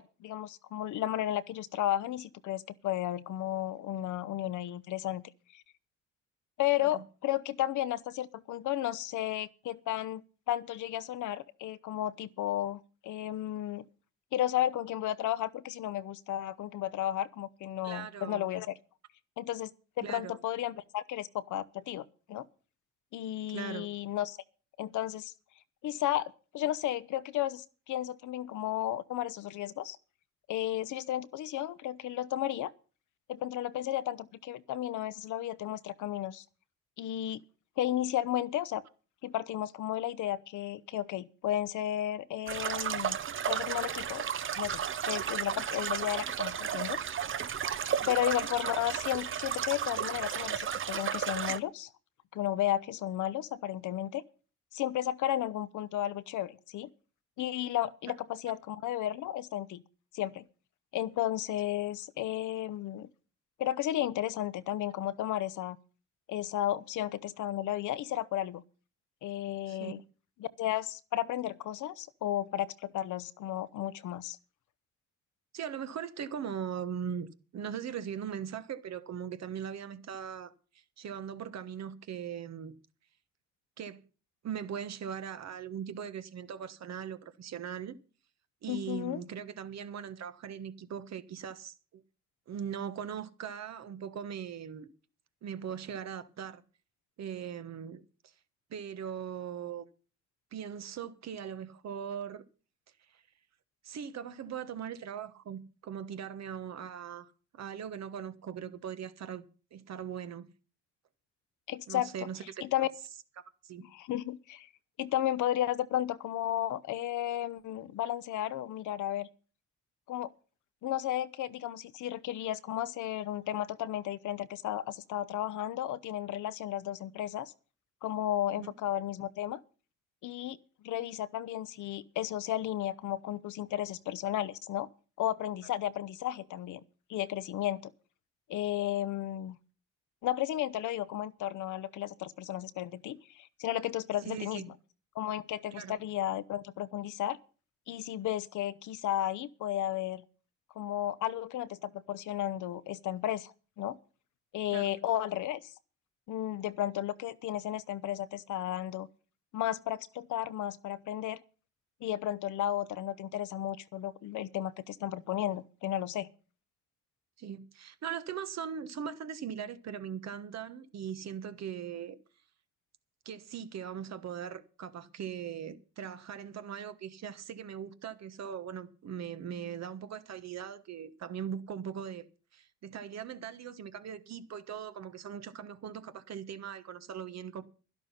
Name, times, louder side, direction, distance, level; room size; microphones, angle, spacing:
voice 1, 0.0-5.2 5.5-5.6 6.6-13.9 14.3-18.7 19.4-19.7 20.0-22.5 23.1-24.4 24.8-25.3 25.8-30.0 30.5-32.7 33.3-36.4 37.0-37.4 37.8-38.8 39.2-43.2 43.5-44.2 44.6-47.0 48.1-51.9 52.3-54.2 54.7-56.9 57.4-59.8 60.1-60.4 60.9-63.1 63.6-65.8 66.3-68.6 69.2-70.0 70.6-74.4 88.7-89.2 111.7-112.1 112.6-112.9 113.9-114.7 115.0-119.3 120.1-120.3 120.8-127.5 128.0-129.6 130.2-130.6 130.8-134.9 135.2-136.8 137.1-137.9 138.5-139.6 140.2-144.7 145.1-147.4 147.9-150.2 150.8-154.0 154.5-155.7 156.3-159.1 159.5-161.4 162.0-166.3, left 12 dB, 75° left, 0.8 m, -33 dB
voice 2, 17.8-18.4 20.0-20.4 23.5-23.9 48.0-48.1 69.7-69.9 75.5-80.5 81.0-82.7 83.8-84.0 84.4-88.0 88.6-92.0 92.5-94.9 95.4-96.6 97.2-98.0 98.7-99.9 100.5-102.4 103.8-109.5 109.7-110.5 111.9-112.6 113.6-113.9 128.5-128.7 144.3-144.6 145.7-145.9 154.7-154.9 167.4-172.2 173.2-182.3 182.5-187.6, right 8 dB, 60° right, 1.3 m, -40 dB
sound 1, 42.5-51.6, right 8 dB, 40° right, 0.7 m, -33 dB
11.5 x 11.5 x 5.7 m
cardioid pair, 90°, 30 cm